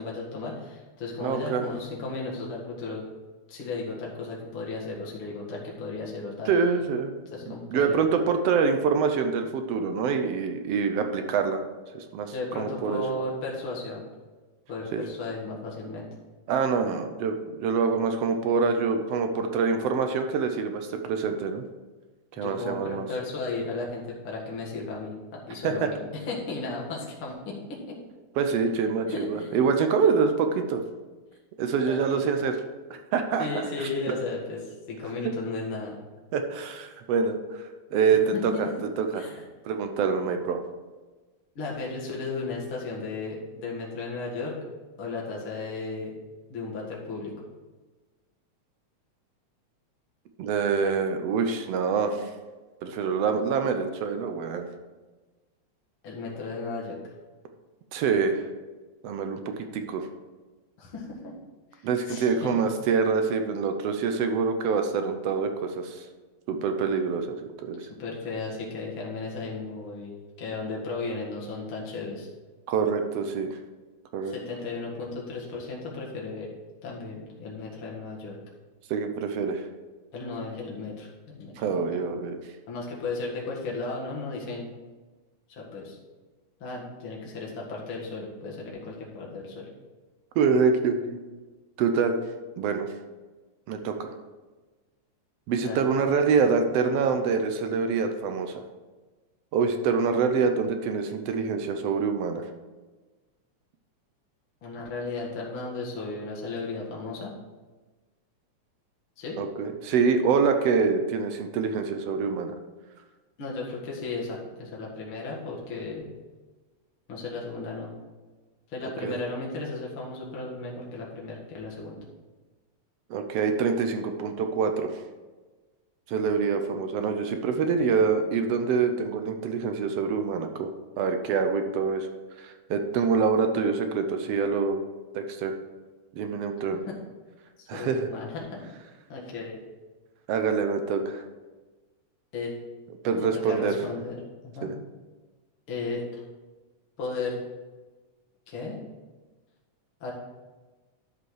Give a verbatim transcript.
va già a tomar. Entonces, como Ah, que ok. ya como unos cinco minutos del futuro, si le digo tal cosa que podría hacer, o si le digo tal que podría hacer, o Sí, tal. sí. Entonces, como Yo de que pronto por traer información del futuro, ¿no? Y, y aplicarla. Es yo más de como pronto por eso. por persuasión, poder Sí. persuadir más fácilmente. Ah, no, no. Yo, yo lo hago más como por, ayu- como por traer información que le sirva a este presente, ¿no? Que Yo como avancemos por más. persuadir a la gente para que me sirva a mí, a- y solo a mí, y nada más que a mí. Pues sí, chimba, chimba. Igual cinco minutos es poquito. Eso yo ya lo sé hacer. Sí, sí, o sea, pues cinco minutos no es nada. Bueno, eh, te toca, te toca preguntarme, my bro. ¿La calle suele de una estación de, del metro de Nueva York o la taza de, de un váter público? Eh, uy, no. Prefiero la, la Merechuelo, weón. El metro de Nueva York. Sí, dámelo un poquitico. Ves que tiene como más tierra, sí, pero el otro sí es seguro que va a estar untado de cosas súper peligrosas, entonces. Súper fea, así que hay gérmenes ahí muy... que de donde provienen no son tan chéveres. Correcto, sí, correcto. setenta y uno punto tres por ciento prefiere también el metro de Nueva York. ¿Usted qué prefiere? El, no, el metro, el metro. Obvio, obvio. Además que puede ser de cualquier lado, ¿no? No dicen, o sea, pues, ah, tiene que ser esta parte del suelo, puede ser en cualquier parte del suelo. Correcto. Total. Bueno, me toca. Visitar Dale. una realidad alterna donde eres celebridad famosa. O visitar una realidad donde tienes inteligencia sobrehumana. Una realidad alterna donde soy una celebridad famosa, ¿sí? Ok. Sí, o la que tienes inteligencia sobrehumana. No, yo creo que sí, esa, esa es la primera, porque, no sé, la segunda no. Sí, la Ok. primera no me interesa ser famoso, pero es mejor que la primera, que la segunda. Ok, treinta y cinco punto cuatro. Celebridad famosa. No, yo sí preferiría ir donde tengo la inteligencia sobrehumana, como a ver qué hago y todo eso. Eh, tengo un laboratorio secreto así a lo Dexter, Jimmy Neutron. Sobrehumana. Ok. Hágale, me toca. Eh, Pues Me toca responder. responder. Sí. Ajá. Eh, Poder, ¿qué? A-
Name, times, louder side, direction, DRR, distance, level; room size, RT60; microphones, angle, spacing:
voice 1, 0.0-3.0 3.5-6.5 7.3-8.0 12.3-14.0 14.7-16.1 22.4-28.0 29.1-29.5 31.8-32.0 33.4-36.0 38.3-38.6 39.2-39.4 41.6-44.6 45.0-46.1 46.5-47.3 56.0-57.0 60.8-61.3 61.7-62.6 68.0-70.1 70.4-72.3 74.2-76.5 76.8-78.4 80.1-81.9 82.7-84.7 85.5-86.0 86.6-89.6 95.6-95.8 104.6-107.3 109.2-109.4 113.4-116.1 117.1-117.9 118.7-122.0 136.9-137.0 137.6-138.6 139.1-139.6 142.3-142.5 143.3-144.7 145.7-146.0 147.0-147.4 148.5-148.8 150.0-150.1, left 3 dB, 50° left, -3 dB, 2.5 m, -35 dB
voice 2, 1.2-1.6 6.5-7.1 7.5-11.7 11.9-13.0 14.9-15.0 16.5-21.6 22.4-23.1 25.6-25.9 28.4-30.8 31.6-32.6 32.9-33.9 36.3-38.7 39.0-39.2 39.7-40.6 50.4-52.3 52.8-54.7 57.9-58.5 59.0-60.1 61.8-66.1 66.5-67.4 67.6-67.9 72.7-73.6 74.1-74.4 78.9-79.7 81.6-82.4 90.4-91.2 91.8-92.2 92.6-92.9 93.7-94.1 95.5-98.6 99.5-102.4 109.4-112.5 119.0-119.2 123.1-125.0 126.1-132.1 132.4-134.8 135.1-135.5 136.2-136.8 137.7-138.1 140.3-141.2 143.0-143.8 144.6-144.7, right 5 dB, 75° right, 6 dB, 1.6 m, -26 dB
12.0 x 5.1 x 4.9 m, 1.3 s
omnidirectional pair, 3.3 m